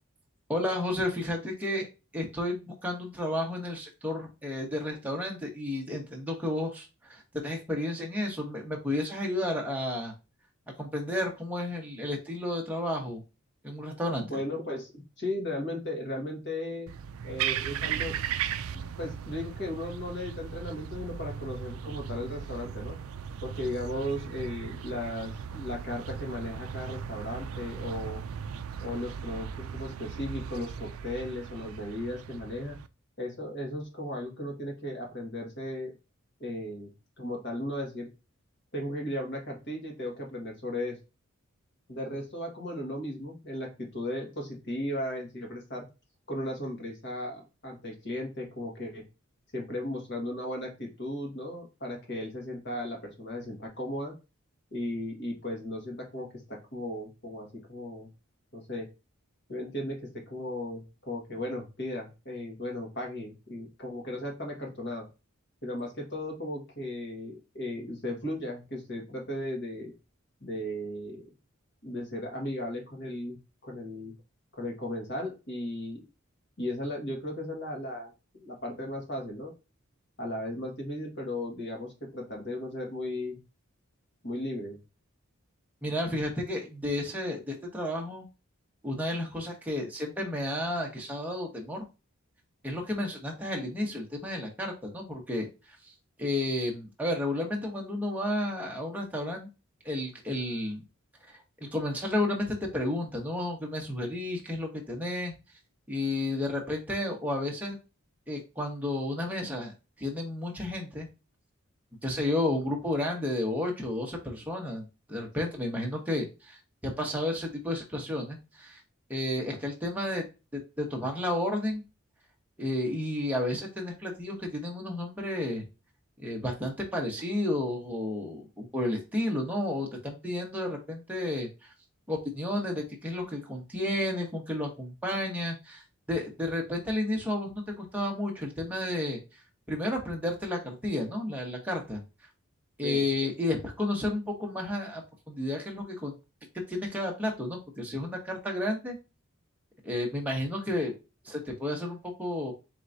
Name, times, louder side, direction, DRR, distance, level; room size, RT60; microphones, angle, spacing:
voice 1, 0.5-1.9 2.1-10.1 10.8-13.2 13.6-14.4 85.8-88.2 88.8-91.8 92.6-95.9 96.2-99.5 99.8-100.8 101.3-105.3 105.9-107.8 108.3-109.7 110.0-111.1 112.0-118.8 119.1-120.2 120.8-121.8 122.6-125.6 126.2-131.7 132.1-139.2 139.7-142.0 142.8-146.1 146.7-149.0 149.8-150.9 151.2-152.5, left 1 dB, 5° right, 0 dB, 0.9 m, -32 dB
voice 2, 14.3-14.9 15.2-16.9 17.2-18.1 19.0-23.0 23.4-28.2 28.8-32.8 33.2-35.9 36.4-36.9 37.2-38.1 38.7-41.0 41.9-45.8 46.3-49.0 49.5-54.1 54.7-58.1 58.5-58.9 59.5-60.0 60.3-65.0 65.6-69.9 70.4-71.2 71.8-73.4 73.7-74.1 74.6-76.0 76.6-79.5 80.2-83.4 84.2-84.8 142.8-143.1, left 1 dB, 50° left, 0 dB, 1.6 m, -36 dB
sound 1, 16.9-32.9, right 8 dB, 75° right, 0.3 m, -37 dB
4.6 x 3.3 x 2.6 m, 0.28 s
head